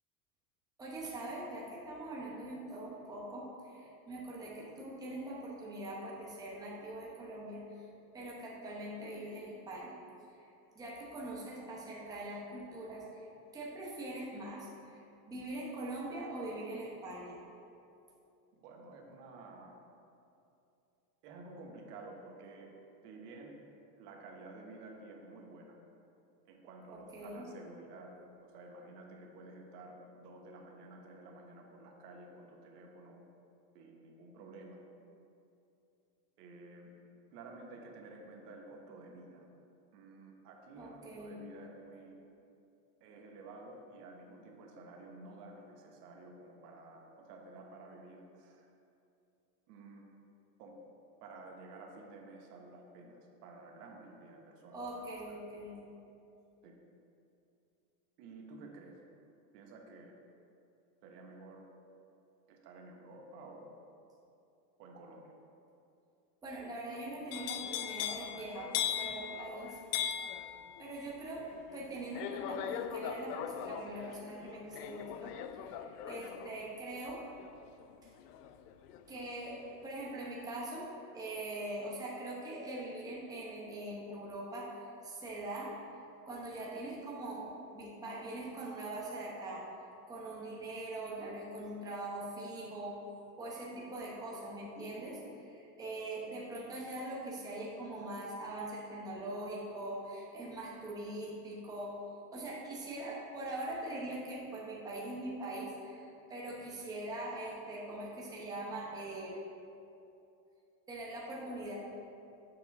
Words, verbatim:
Oye, ¿sabes? Ya que estamos hablando de todo un poco, me acordé que tú tienes la oportunidad pues, de ser nativo de Colombia, pero que actualmente vives en España. Ya que conoces acerca de las culturas, ¿qué prefieres más? ¿Vivir en Colombia o vivir en España? Bueno, es una, es algo complicado porque si bien la calidad de vida aquí es muy buena en cuanto a, Ok, los- a la seguridad, o sea, imagínate que puedes estar dos de la mañana, tres de la mañana por las calles con tu teléfono sin ningún problema. Eh, Claramente hay que tener en cuenta el costo de vida. Mm, aquí el ok, costo de vida es muy es elevado y al mismo tiempo el salario no da lo necesario como para, o sea, te da para vivir mm, con- para llegar a fin de mes a duras penas para la gran mayoría de personas. ok, ok. Sí. ¿Y tú qué crees? ¿Piensas que sería mejor estar en Europa o, o en Colombia? Bueno, la verdad yo no he tenido la oportunidad de viajar por fuera del país, pero yo creo, pues teniendo en cuenta pues lo que era la, la primera persona que me preguntó, este, creo que, por ejemplo, en mi caso, eh, o sea, creo que de vivir en, en, en Europa se da cuando ya tienes como, vi- va- vienes con una base de acá, con un dinero, tal vez con un trabajo fijo o ese tipo de cosas, ¿me entiendes? Eh, de pronto ya lo que sí hay es como más avance tecnológico, es más turístico. O sea, quisiera, por ahora te diría que pues mi país es mi país, pero quisiera, este, ¿cómo es que se llama? Eh, tener la oportunidad.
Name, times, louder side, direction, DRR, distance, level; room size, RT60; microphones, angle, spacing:
voice 1, 0.8-7.9 8.1-9.9 10.4-10.5 10.7-13.3 13.5-17.4 27.1-27.5 40.8-41.4 54.7-55.8 66.4-69.8 70.8-77.2 78.0-78.1 79.1-80.9 81.1-85.7 86.3-89.6 90.1-93.1 93.4-102.0 102.3-109.4 110.9-111.7, right 1 dB, 10° right, -5 dB, 0.8 m, -42 dB
voice 2, 18.5-19.8 21.2-22.7 23.0-23.5 24.0-25.8 26.5-33.2 33.7-34.8 36.4-36.9 37.3-39.5 39.9-42.2 43.0-48.7 49.7-50.0 50.6-50.8 51.2-54.8 55.3-55.4 56.6-56.8 58.2-59.0 59.5-60.1 61.0-61.6 62.5-63.8 64.8-65.3, right 2 dB, 75° right, 1 dB, 1.2 m, -52 dB
sound 1, 67.3-79.3 79.6-80.0, left 9 dB, 75° left, 0.5 m, -40 dB
7.0 x 3.5 x 5.8 m, 2.7 s
supercardioid pair, 150°, 48 cm